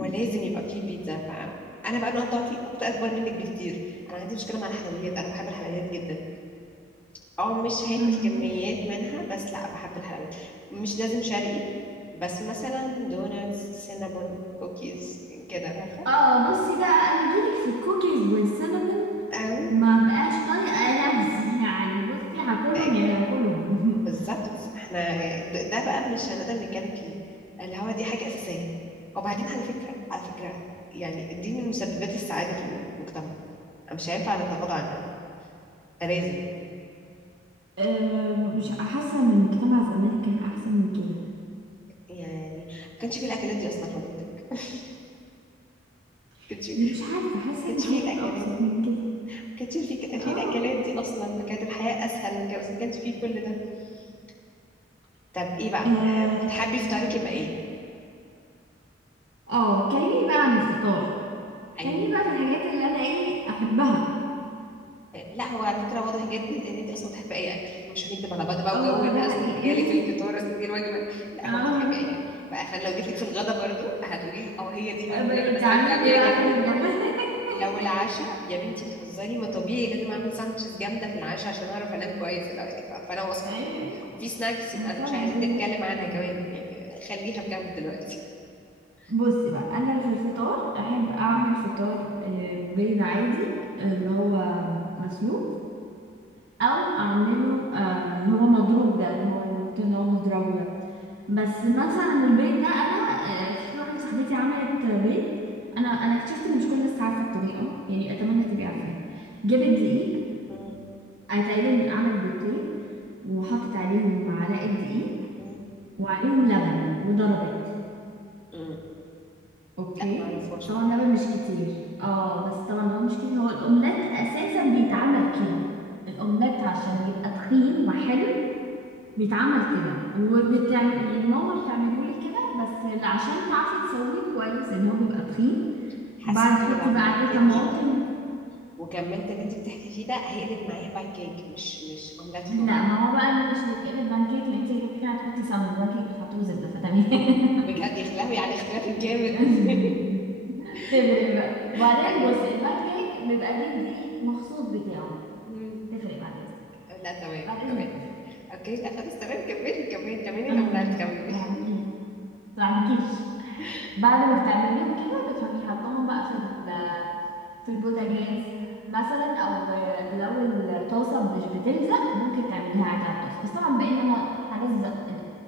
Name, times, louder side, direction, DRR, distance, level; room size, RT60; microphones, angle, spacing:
voice 1, 0.0-1.5 1.8-6.2 7.4-11.6 12.1-16.1 19.3-19.7 22.7-22.9 24.0-27.1 27.6-28.7 29.1-30.6 30.9-33.3 33.9-35.0 36.0-36.4 42.1-44.1 44.5-44.9 46.5-46.9 47.7-48.5 49.3-53.5 53.9-54.0 55.3-57.5 61.7-62.1 65.1-72.1 72.5-76.6 77.5-83.4 84.0-88.2 110.5-110.8 115.4-115.6 118.5-118.8 120.0-120.8 136.2-137.7 138.8-142.7 147.6-149.8 150.7-151.1 151.7-152.3 155.4-155.8 156.9-157.9 158.2-161.7 163.6-163.9, equal, 10° left, -5 dB, 2.7 m, -31 dB
voice 2, 8.0-8.5 16.0-19.1 19.7-24.0 37.8-41.2 46.4-48.3 48.6-49.0 50.2-50.6 55.8-56.6 59.5-61.1 61.8-64.1 68.7-70.0 71.4-72.1 75.1-77.9 83.4-84.0 84.7-85.6 89.1-95.5 96.6-100.7 101.3-105.3 105.8-110.2 111.3-112.7 113.2-115.1 116.0-117.5 119.8-120.3 120.7-125.6 126.1-128.4 129.2-135.6 136.2-138.0 142.5-147.7 149.3-149.9 150.5-155.2 155.9-156.5 157.5-158.0 160.5-161.0 161.3-161.9 162.6-167.1 167.7-175.2, right 1 dB, 75° right, -2 dB, 1.4 m, -24 dB
25.5 x 18.0 x 2.6 m, 2.4 s
head